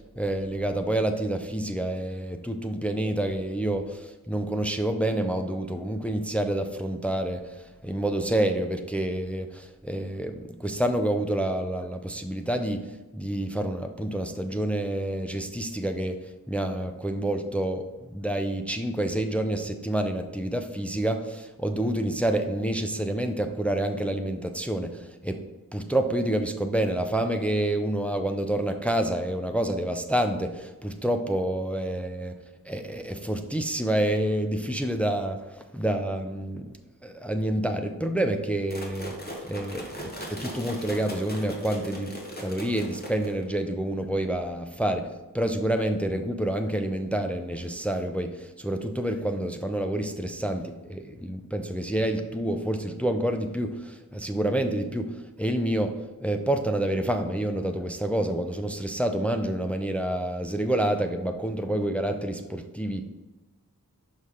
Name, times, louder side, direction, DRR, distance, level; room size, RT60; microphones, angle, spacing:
voice 1, 0.2-7.5 7.8-12.9 13.1-16.2 16.5-25.4 25.7-32.3 32.6-36.7 37.0-39.1 39.5-45.1 45.3-56.0 56.2-63.0, right 1 dB, 5° left, 6 dB, 0.5 m, -28 dB
sound 1, 38.7-43.6, equal, 25° left, 1.3 m, -39 dB
5.6 x 4.9 x 3.5 m, 1.2 s
wide cardioid pair, 55°, 38 cm